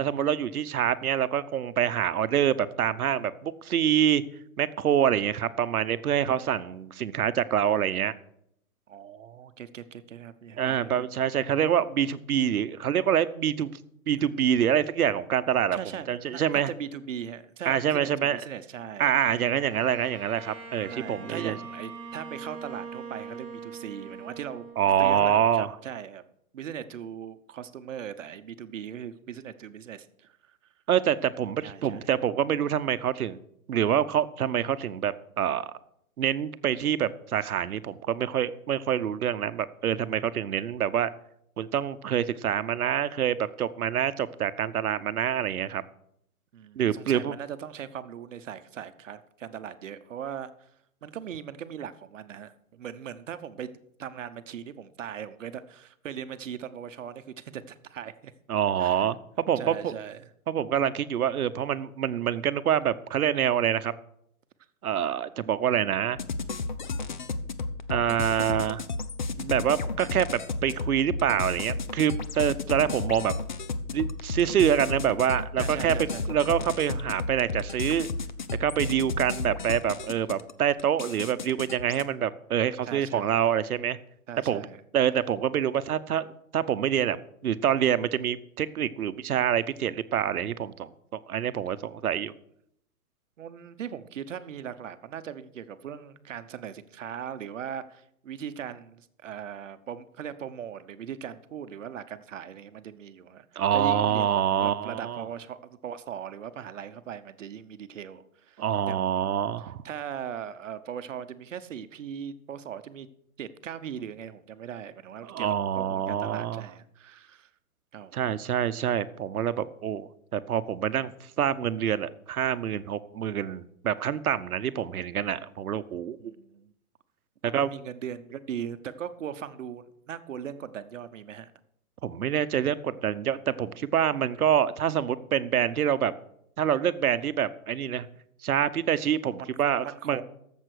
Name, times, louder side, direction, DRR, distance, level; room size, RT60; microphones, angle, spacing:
voice 1, 0.0-4.2 4.6-8.1 10.6-13.7 14.1-15.8 16.1-16.7 17.7-18.4 19.0-21.6 24.8-25.7 30.9-33.4 33.7-35.7 36.2-41.1 41.6-45.8 46.8-47.3 58.5-59.9 60.5-63.9 64.8-66.2 67.9-68.8 69.4-73.3 73.9-75.9 76.3-78.1 78.6-84.0 84.5-84.7 84.9-86.3 86.5-92.3 103.6-105.2 108.6-109.8 115.2-116.6 118.1-121.1 121.4-126.3 127.5-127.7 132.0-136.1 136.6-138.1 138.4-140.2, right 9 dB, 85° right, 13 dB, 0.9 m, -26 dB
voice 2, 8.9-11.1 14.2-14.3 15.7-19.2 20.8-24.6 25.0-26.2 26.5-30.6 31.6-32.1 46.5-50.7 51.0-58.3 58.8-59.1 59.6-60.3 75.6-76.4 81.4-81.6 82.8-83.4 84.3-84.8 93.4-104.3 104.6-109.2 109.6-113.1 113.4-117.5 117.9-118.2 126.2-126.7 127.4-131.5 139.4-140.2, right 8 dB, 60° right, 12 dB, 0.9 m, -39 dB
Bowed string instrument, 19.5-25.3, right 5 dB, 25° right, 2.2 m, -42 dB
sound 1, 66.1-82.0, left 3 dB, 35° left, 0.5 m, -33 dB
12.0 x 7.4 x 6.5 m, 0.74 s
hypercardioid pair, 165°, 43 cm